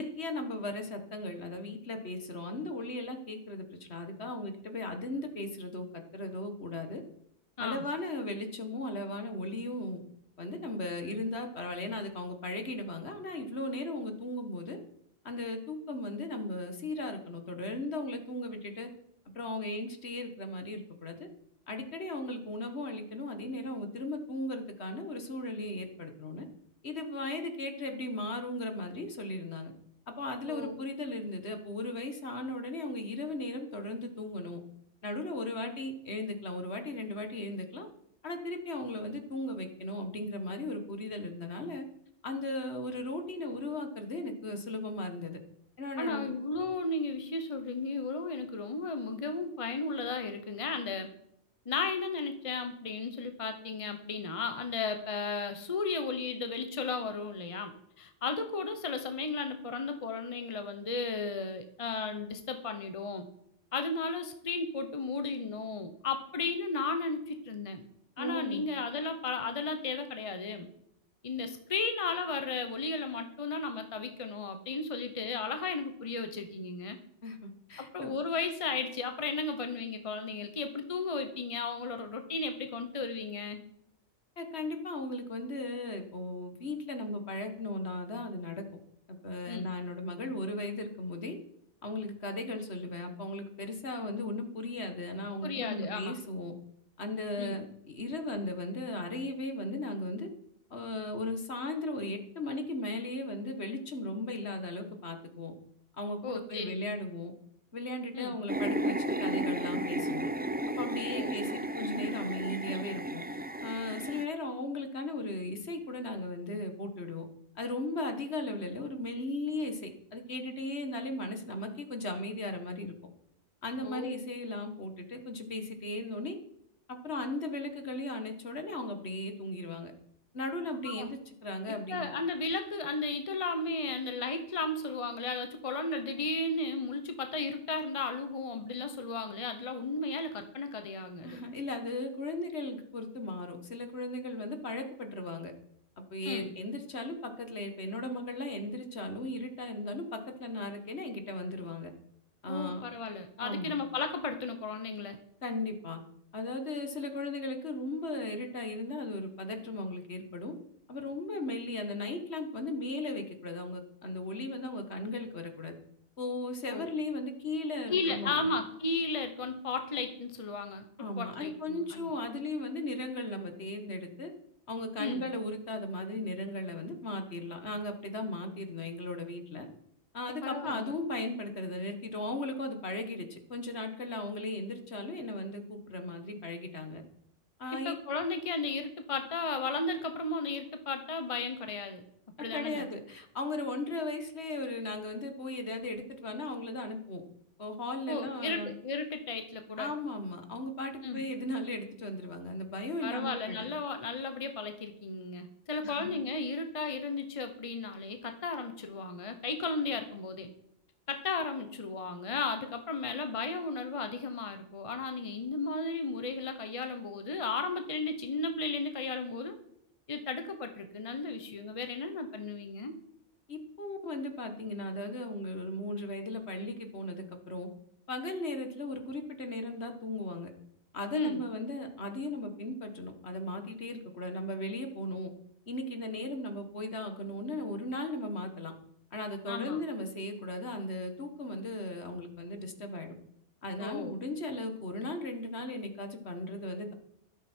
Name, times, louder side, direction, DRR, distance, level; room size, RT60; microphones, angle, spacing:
voice 1, 0.0-7.0 7.6-10.0 10.4-14.8 15.3-18.9 19.4-21.3 21.7-26.5 26.8-29.7 30.1-34.6 35.0-37.9 38.2-41.9 42.2-45.4 45.8-46.3 68.2-68.6 77.2-78.1 84.4-88.6 89.2-91.4 91.8-96.5 97.0-100.3 100.7-105.5 105.9-107.3 107.7-110.3 110.7-113.2 113.6-117.2 117.6-122.9 123.6-126.4 126.9-129.9 130.3-132.1 141.2-145.5 146.0-151.9 152.4-152.8 153.4-153.7 155.4-156.0 156.3-160.6 160.9-165.7 166.2-168.5 171.0-174.3 174.7-179.7 180.1-187.0 187.6-188.0 192.5-197.2 197.6-198.7 199.8-203.7 205.8-206.2 223.5-227.7 228.1-230.5 230.9-235.3 235.7-238.7 239.1-243.2 243.6-246.9, left 2 dB, 65° left, 6 dB, 1.8 m, -37 dB
voice 2, 30.5-30.8 46.0-51.1 51.6-57.7 58.0-63.3 63.7-67.8 68.2-70.7 71.2-77.0 77.8-83.6 89.5-89.7 95.4-96.2 97.4-97.6 106.2-107.0 108.1-108.3 111.1-111.3 123.8-124.2 130.8-131.1 131.9-141.4 146.2-146.5 152.5-155.2 166.7-166.9 167.9-170.9 171.2-172.1 175.0-175.3 180.4-181.0 187.7-192.0 192.4-192.9 198.1-199.9 201.0-201.2 203.0-210.5 211.1-219.6 220.1-222.9 231.1-231.4 239.5-239.8 243.8-244.1, left 4 dB, 30° left, 7 dB, 1.0 m, -34 dB
sound 1, 108.5-114.3, right 1 dB, 15° right, 0.4 m, -33 dB
12.5 x 11.0 x 4.5 m, 0.74 s
omnidirectional pair, 1.2 m